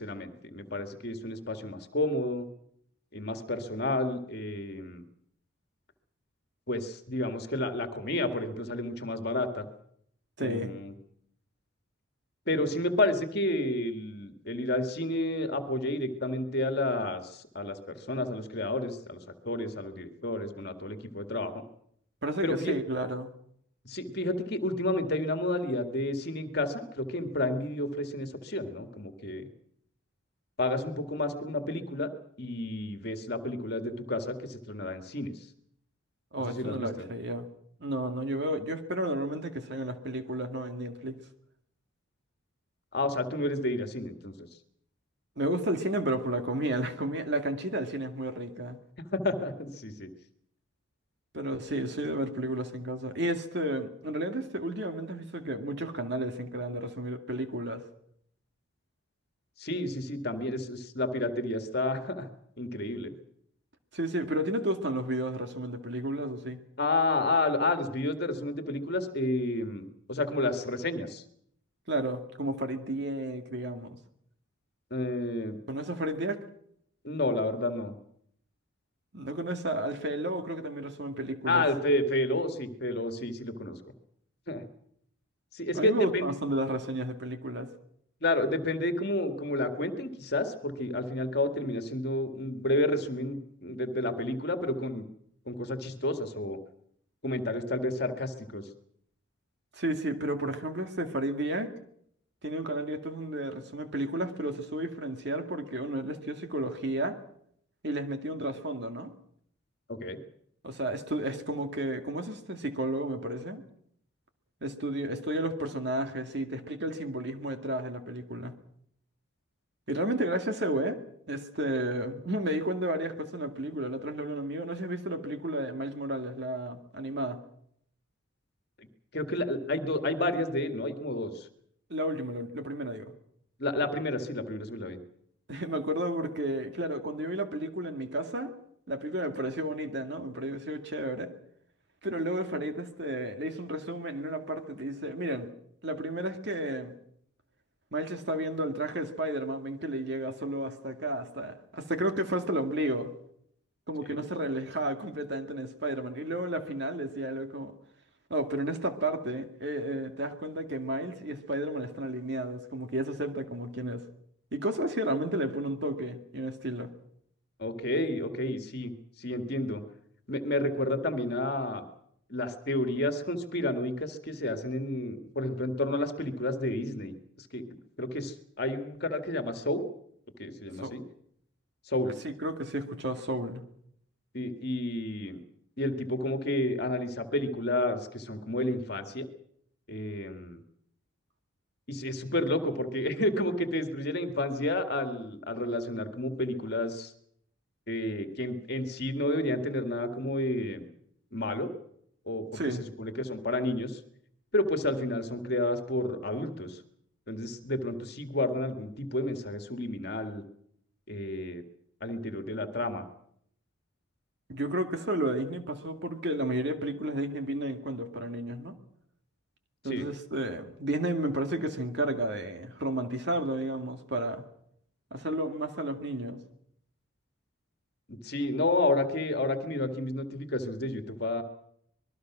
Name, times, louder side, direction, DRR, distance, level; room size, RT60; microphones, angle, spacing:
voice 1, 0.0-2.5 3.1-5.0 6.7-9.7 10.4-10.9 12.5-19.2 19.4-21.6 22.4-22.8 23.8-29.5 30.6-32.1 32.4-35.3 36.4-36.9 42.9-44.3 49.1-50.1 51.7-51.8 59.6-62.3 62.6-63.1 66.8-71.2 74.9-75.6 77.0-77.9 81.5-83.8 84.5-84.6 85.5-86.3 88.2-95.1 95.5-96.6 97.2-98.6 109.9-110.2 128.8-128.9 129.1-131.5 133.6-135.0 154.1-154.2 167.6-168.9 169.2-169.8 170.3-171.9 172.3-179.8 180.4-181.0 181.9-182.1 184.3-185.4 185.8-189.3 189.9-190.6 191.9-197.1 197.9-200.9 201.3-201.7 202.3-202.6 203.0-204.0 204.5-206.8 207.3-210.4 211.1-211.6 212.0-213.1 219.9-220.1 228.1-231.4, left 1 dB, 50° left, 7 dB, 2.0 m, -30 dB
voice 2, 10.4-10.7 22.2-23.3 36.3-37.5 37.8-41.2 45.4-48.8 51.3-57.8 63.9-66.6 71.9-74.0 75.7-76.4 79.1-81.6 85.7-87.7 99.8-101.7 102.4-107.2 107.8-109.2 110.6-113.7 114.6-118.5 119.9-121.0 121.3-127.4 131.9-133.1 135.5-138.6 138.9-141.4 142.0-145.5 145.8-146.9 147.9-153.1 153.9-157.7 158.3-164.0 164.5-166.9 180.8-181.0 182.2-183.6 202.5-202.8 214.5-218.8 219.8-224.4 225.1-226.4, right 1 dB, 55° right, 6 dB, 2.2 m, -32 dB
25.5 x 20.5 x 6.1 m, 0.69 s
head